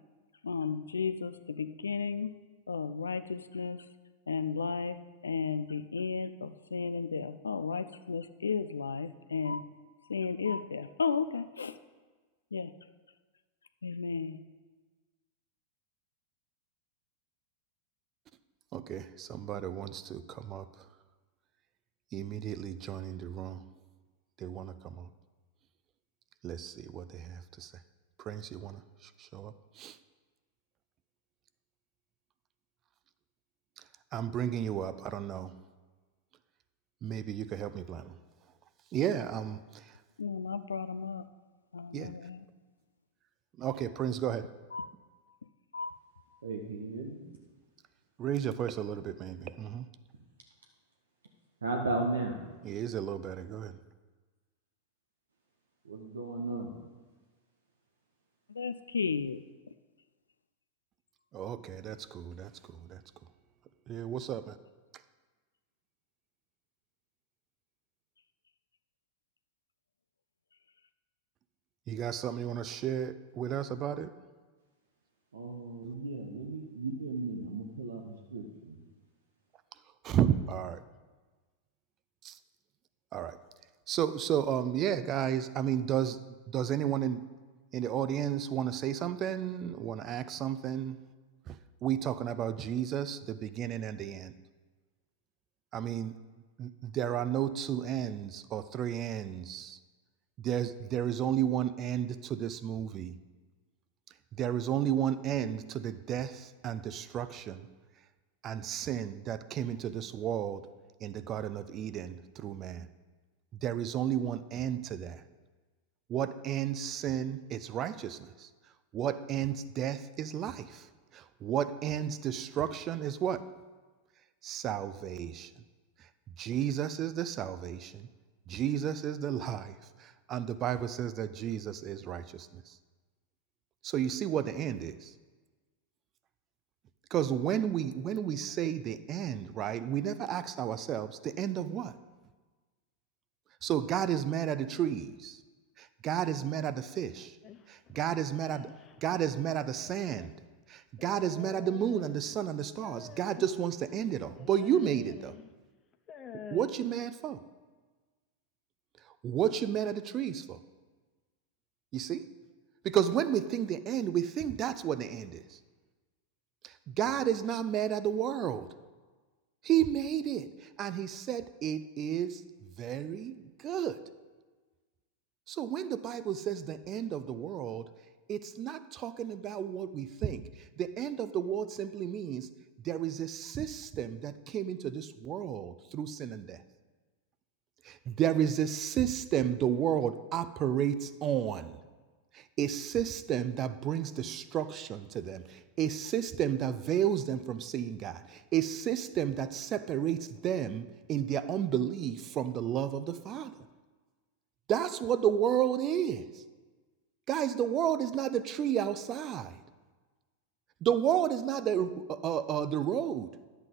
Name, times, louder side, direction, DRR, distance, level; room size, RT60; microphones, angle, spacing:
voice 1, 0.4-2.3 2.7-3.8 4.3-5.0 5.2-9.7 10.1-11.8 12.5-12.7 13.8-14.4 40.2-41.2 41.7-42.4 44.7-44.9 45.7-46.0 58.6-59.4, left 5 dB, 90° left, 12 dB, 0.3 m, -33 dB
voice 2, 18.7-20.9 22.1-23.6 24.4-25.1 26.4-27.7 28.2-30.0 34.1-35.6 37.0-38.2 38.9-39.9 41.9-42.1 43.6-44.5 48.2-49.9 52.6-53.8 61.3-63.0 63.9-64.6 71.9-74.1 80.0-80.8 82.2-82.4 83.1-83.4 83.9-86.2 86.5-87.2 87.7-91.0 91.5-94.4 95.7-96.2 96.6-99.8 100.4-103.2 104.3-107.7 108.4-110.7 111.0-112.9 113.6-115.2 116.1-118.5 118.9-120.9 121.1-123.5 124.4-125.5 126.4-128.1 128.5-129.7 130.0-132.8 133.8-135.1 137.1-142.0 143.6-145.4 145.8-147.4 147.7-148.7 149.0-150.3 150.7-155.3 156.3-157.4 159.2-160.6 161.9-162.3 162.8-165.6 166.6-168.7 169.6-174.0 175.5-177.9 178.3-180.4 180.8-182.5 182.8-186.6 187.8-191.8 192.3-203.6 204.7-206.4 207.3-209.6 210.8-213.3, right 10 dB, 35° right, 14 dB, 0.5 m, -32 dB
voice 3, 46.4-47.2 51.6-52.4 55.8-56.9 75.3-78.8, right 2 dB, 85° right, 2 dB, 0.9 m, -35 dB
sound 1, 147.4-149.2 149.8-150.3 151.0-152.4 152.8-153.6 154.3-155.5 155.9-156.7, left 8 dB, 35° left, 0.6 m, -48 dB
10.5 x 8.0 x 3.9 m, 1.3 s
hypercardioid pair, 100°, 0 cm